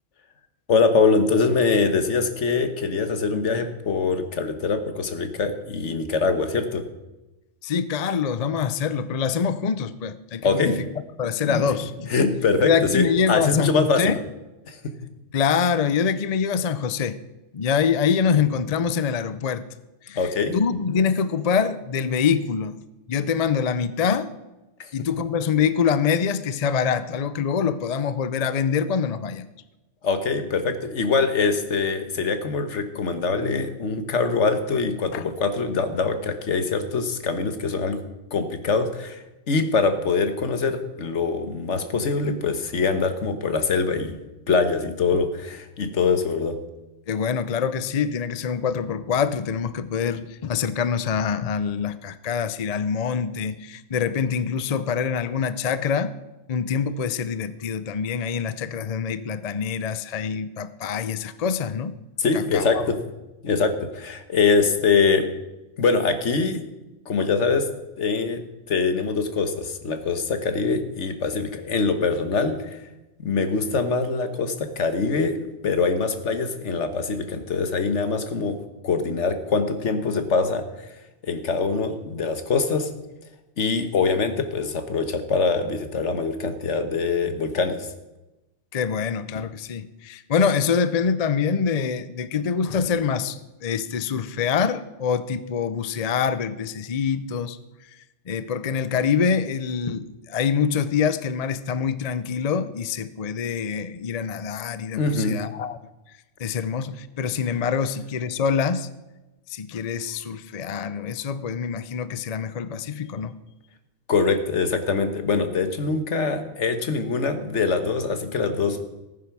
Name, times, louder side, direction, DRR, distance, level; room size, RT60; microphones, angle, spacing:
voice 1, 0.7-6.8 10.4-10.8 11.4-11.6 12.1-14.1 14.7-14.8 20.1-20.5 24.8-24.9 30.0-38.0 38.3-44.2 44.5-46.6 62.2-63.0 63.4-65.3 65.8-66.6 67.1-67.7 68.0-68.4 68.7-72.8 73.2-78.6 78.8-80.9 81.3-82.9 83.6-87.9 104.9-105.4 114.1-118.8, left 4 dB, 75° left, 9 dB, 1.5 m, -23 dB
voice 2, 7.6-10.7 11.2-12.1 12.6-14.2 15.3-17.2 17.5-19.6 20.0-24.3 24.9-29.5 35.1-35.3 47.1-56.1 56.5-61.9 62.3-62.9 88.7-97.6 98.3-105.8 106.4-108.9 109.5-113.3, left 6 dB, 40° left, 14 dB, 0.6 m, -25 dB
15.0 x 9.5 x 6.0 m, 1.0 s
omnidirectional pair, 1.2 m